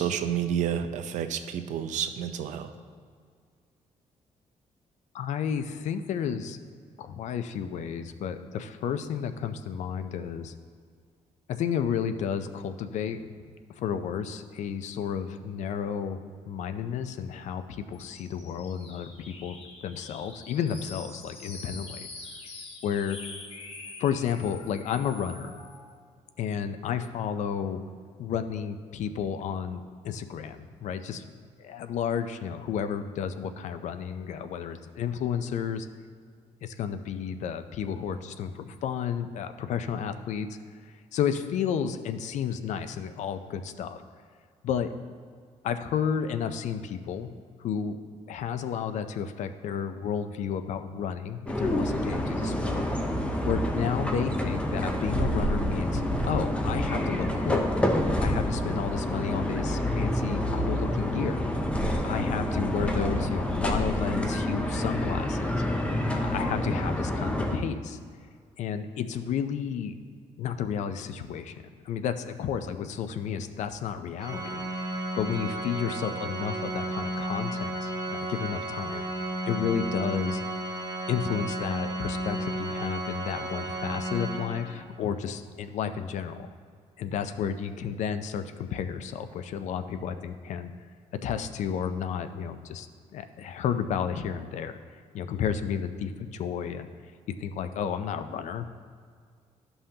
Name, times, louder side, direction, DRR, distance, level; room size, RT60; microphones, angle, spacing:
voice 1, 0.0-2.7, right 9 dB, 75° right, 8 dB, 0.5 m, -30 dB
voice 2, 5.1-6.6 7.0-10.5 11.5-22.1 22.8-23.2 24.0-25.5 26.4-27.8 28.2-31.2 31.6-35.9 36.6-40.5 41.1-44.0 44.6-44.9 45.6-47.3 47.6-48.0 48.3-52.9 53.4-57.7 58.2-61.4 62.0-65.6 66.1-68.0 68.6-69.9 70.4-74.6 75.2-79.1 79.5-80.4 81.1-86.5 87.0-90.7 91.2-94.8 95.1-96.9 97.4-98.7, left 8 dB, 75° left, 10 dB, 0.5 m, -32 dB
sound 1, 17.9-25.9, left 3 dB, 55° left, 1.0 m, -45 dB
sound 2, 51.5-67.6, left 1 dB, 10° left, 0.6 m, -28 dB
Organ, 74.2-85.0, right 1 dB, 30° right, 0.8 m, -33 dB
13.0 x 5.5 x 2.8 m, 2.1 s
cardioid pair, 150°, 12 cm